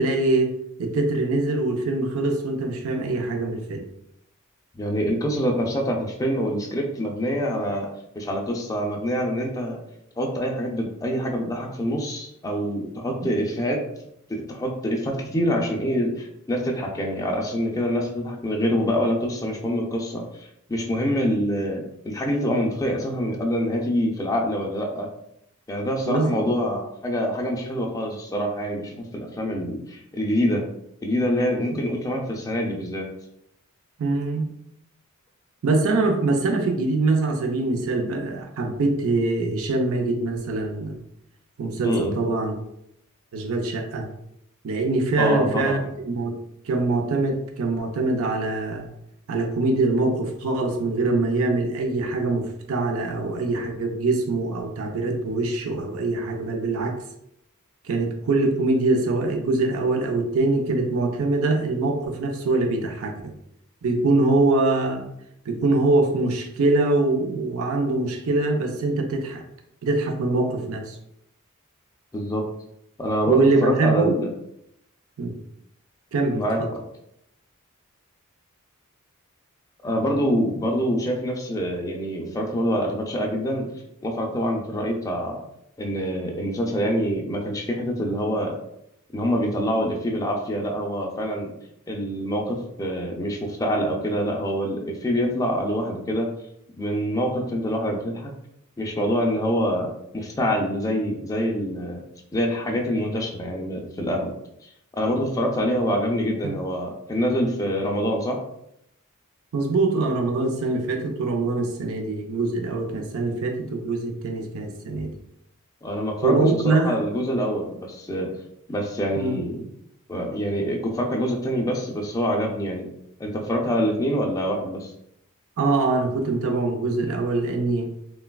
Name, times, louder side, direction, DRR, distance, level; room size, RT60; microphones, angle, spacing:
voice 1, 0.0-3.8 13.2-13.3 26.1-26.4 31.7-31.8 34.0-34.5 35.6-41.0 41.6-42.5 43.3-44.1 44.6-45.8 46.0-46.4 46.6-48.9 49.3-56.9 57.8-63.3 63.8-65.1 65.5-69.4 69.8-71.0 73.3-74.2 75.2-75.3 76.1-76.7 106.4-106.6 109.5-115.1 116.2-117.0 119.2-119.4 125.6-127.9, right 2 dB, 65° right, 3 dB, 0.5 m, -23 dB
voice 2, 4.7-7.9 8.1-9.8 10.2-13.8 14.3-25.1 25.7-30.7 31.0-33.1 41.8-42.2 45.2-45.8 72.1-72.4 73.0-74.3 76.3-76.8 79.8-83.7 84.0-85.4 85.8-88.6 89.1-91.5 91.9-96.3 96.7-98.3 98.8-102.0 102.3-104.3 104.6-108.4 115.8-118.3 118.7-119.7 120.1-122.9 123.2-124.9, equal, 15° left, 1 dB, 0.4 m, -25 dB
3.1 x 2.2 x 2.2 m, 0.78 s
head